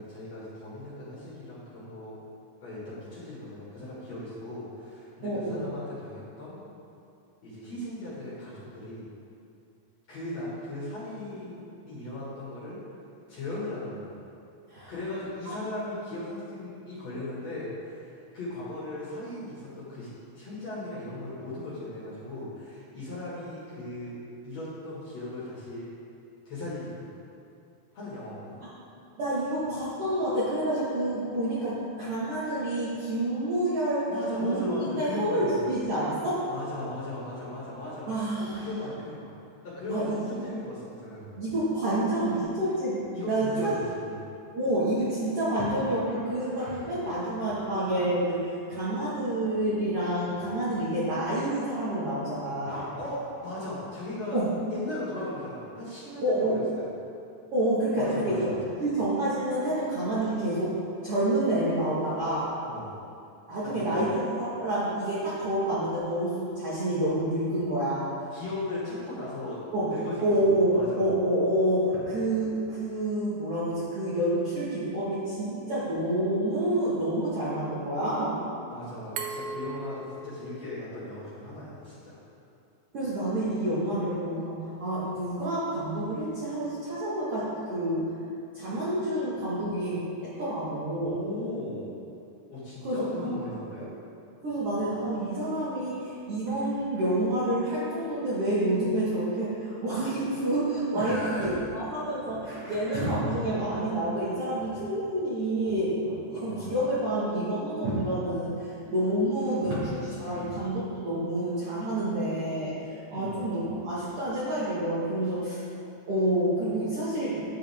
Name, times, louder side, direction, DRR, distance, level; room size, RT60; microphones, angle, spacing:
voice 1, 0.0-2.2 2.6-6.6 7.4-9.1 10.1-12.8 13.3-14.1 14.9-24.2 24.4-25.9 26.5-27.1 27.9-28.6 34.1-35.6 36.5-38.1 38.4-39.3 39.6-41.3 43.1-44.2 52.6-54.4 54.7-56.6 58.0-58.8 62.7-63.0 63.6-64.0 68.3-69.6 69.9-70.4 70.7-71.1 78.7-82.2 91.0-91.9 92.5-93.9 100.9-101.6 106.3-106.6 113.1-113.4, left 1 dB, 50° left, -9 dB, 2.8 m, -37 dB
voice 2, 5.2-5.6 14.7-14.9 29.2-34.1 34.4-36.4 38.1-38.7 39.9-40.3 41.3-43.7 44.5-52.8 54.3-54.5 56.2-56.6 57.5-58.5 58.8-60.7 61.0-62.5 63.5-68.1 69.7-70.0 70.2-78.4 82.9-88.1 88.5-91.2 92.8-93.1 94.4-106.2 106.4-112.7 113.1-115.6 116.1-117.4, right 1 dB, 50° right, -11 dB, 2.1 m, -28 dB
Glass, 79.2-81.9, right 3 dB, 85° right, 1.6 m, -40 dB
10.5 x 7.4 x 3.6 m, 2.6 s
omnidirectional pair, 4.1 m